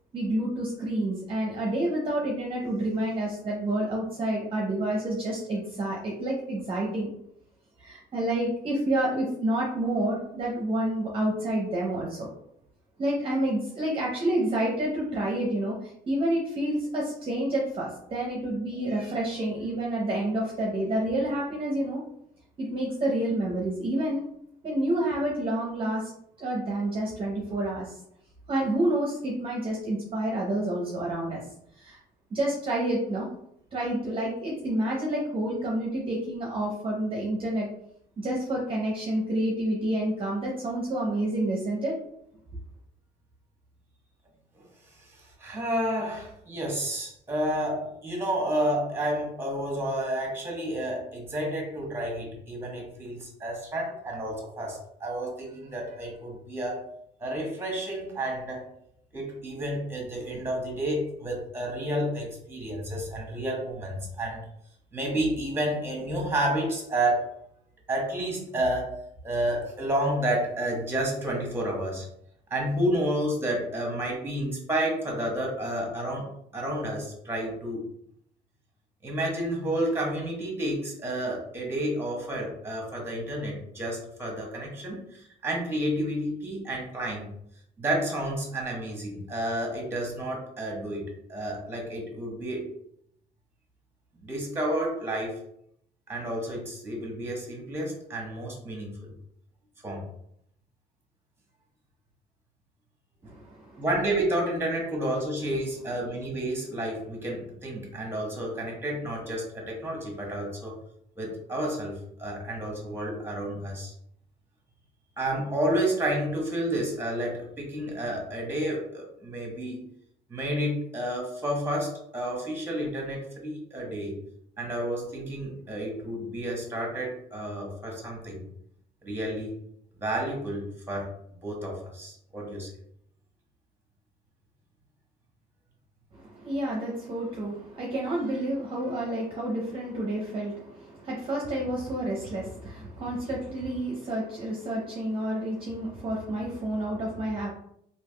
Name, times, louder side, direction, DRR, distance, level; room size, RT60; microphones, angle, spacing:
voice 1, 0.1-7.1 7.8-12.3 13.0-22.0 22.6-24.2 24.6-26.1 26.4-27.9 28.5-31.4 31.8-32.0 32.3-33.3 33.7-37.7 38.2-41.9 103.3-103.8 136.1-147.5, right 1 dB, 30° right, -3 dB, 0.6 m, -29 dB
voice 2, 44.9-56.9 57.2-58.6 59.1-64.4 64.9-67.3 67.9-72.1 72.5-76.3 76.5-77.8 79.0-87.3 87.8-91.0 91.3-92.7 94.2-95.4 96.1-99.1 99.8-100.1 103.2-103.3 103.8-110.7 111.2-113.9 115.2-119.8 120.3-124.1 124.6-128.4 129.0-129.5 130.0-131.1 131.4-132.7, right 1 dB, 15° right, -1 dB, 1.0 m, -30 dB
3.3 x 2.7 x 2.2 m, 0.71 s
cardioid pair, 110°, 17 cm